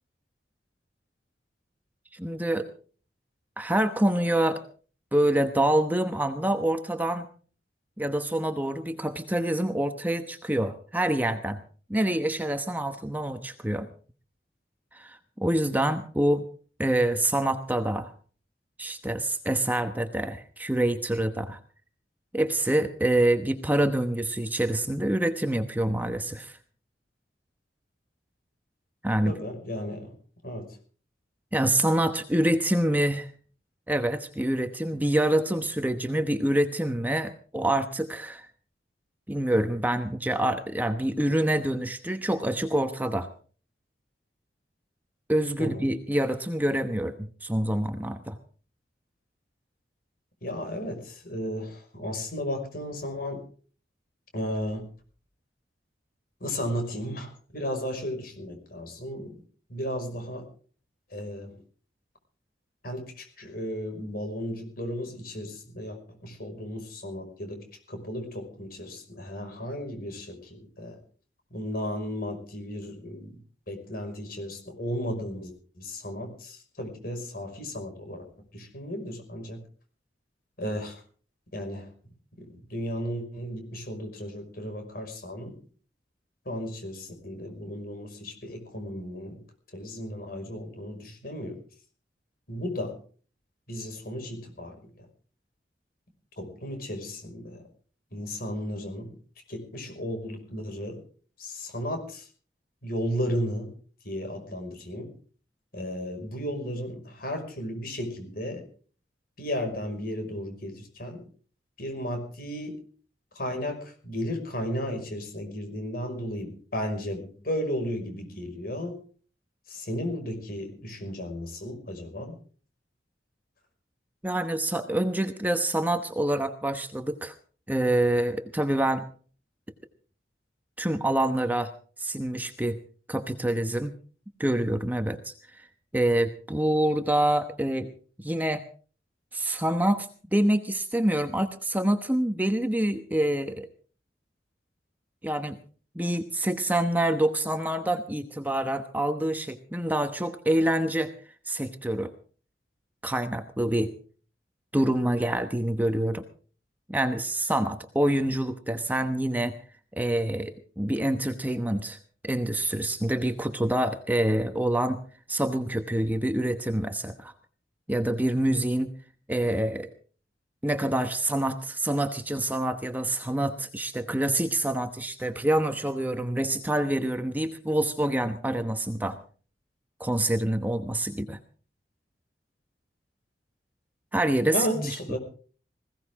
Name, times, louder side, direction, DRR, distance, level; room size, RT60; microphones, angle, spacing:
voice 1, 2.1-2.7 3.6-4.6 5.1-7.3 8.0-11.6 11.9-13.9 14.9-16.4 16.8-18.1 18.8-21.6 22.3-26.6 29.0-29.3 31.5-33.3 33.9-38.5 39.3-43.3 45.3-48.4 124.2-127.3 127.7-129.1 130.8-131.7 132.0-132.8 133.1-133.9 134.4-135.7 135.9-137.9 138.2-138.6 139.3-143.7 145.2-145.6 145.9-151.1 151.5-152.1 153.0-153.9 154.7-156.2 156.9-159.5 160.0-162.0 162.2-165.0 165.3-167.3 167.9-168.9 169.3-169.9 170.6-179.2 180.0-181.4 184.1-185.0, right 1 dB, 10° right, 7 dB, 1.0 m, -26 dB
voice 2, 29.3-30.1 30.4-30.7 45.6-45.9 50.4-53.4 54.3-54.8 56.4-59.4 59.7-60.5 61.1-61.6 62.8-71.0 71.5-73.4 73.7-75.5 75.8-78.2 78.5-79.6 80.6-81.0 81.5-81.9 82.4-85.5 86.5-89.4 89.7-91.6 92.5-93.0 93.7-94.8 96.4-97.6 98.1-99.1 99.5-101.0 101.4-102.3 102.8-103.7 104.0-105.1 105.7-108.6 109.4-111.2 111.8-112.8 113.4-119.0 119.7-122.4 184.5-185.2, equal, 55° left, 6 dB, 5.6 m, -34 dB
20.5 x 16.5 x 3.7 m, 0.42 s
head